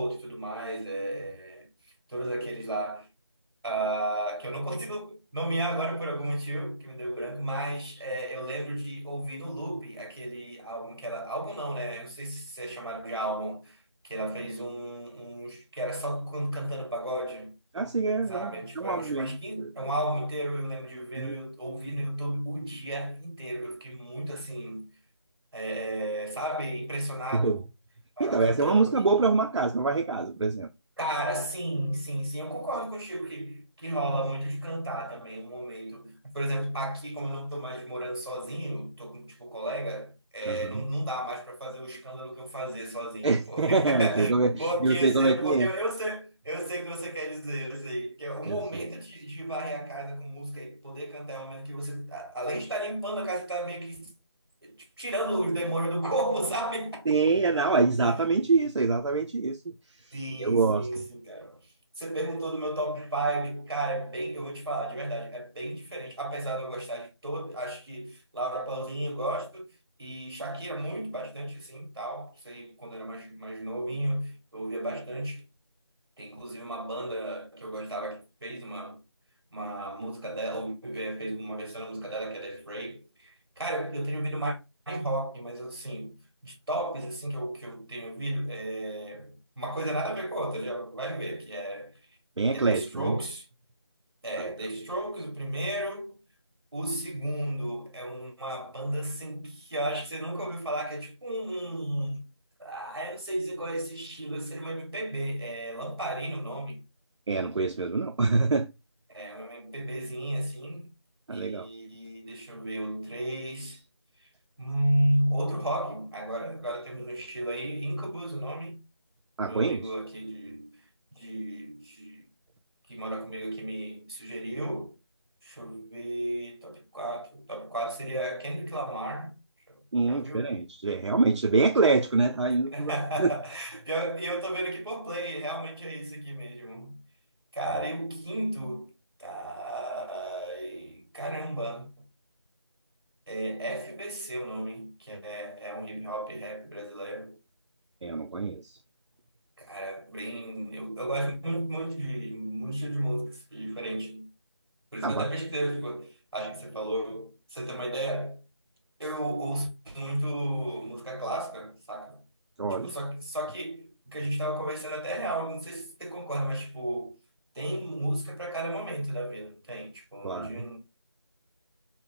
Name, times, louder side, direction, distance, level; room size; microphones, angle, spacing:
voice 1, 0.0-1.7 2.1-3.1 3.6-13.8 14.1-17.5 18.3-24.9 25.5-27.6 28.2-28.9 31.0-54.1 54.6-57.1 58.0-58.2 60.1-61.7 62.0-69.7 70.0-75.4 76.2-79.0 79.5-84.6 84.9-86.1 86.4-92.0 92.5-93.5 94.2-96.1 96.7-102.3 102.6-106.8 109.1-110.9 111.3-113.8 114.6-118.8 119.4-120.8 121.1-122.2 122.9-124.9 125.4-129.3 129.7-129.8 130.1-130.6 132.7-137.0 137.5-138.9 139.2-141.9 143.3-147.4 149.6-154.3 154.9-158.4 159.0-162.2 162.8-167.2 167.5-170.8, right 1 dB, 55° right, 1.4 m, -33 dB
voice 2, 17.7-19.3 19.6-19.7 21.2-21.4 27.3-27.6 28.2-30.7 40.5-40.8 43.2-45.7 48.5-48.6 57.1-59.6 60.4-60.9 92.4-93.2 107.3-108.7 111.3-111.7 119.4-119.9 129.9-133.3 148.0-148.7 155.0-155.3 162.6-162.9 170.2-170.6, right 3 dB, 80° right, 0.4 m, -25 dB
3.7 x 2.0 x 3.5 m
figure-of-eight pair, 170°, 15 cm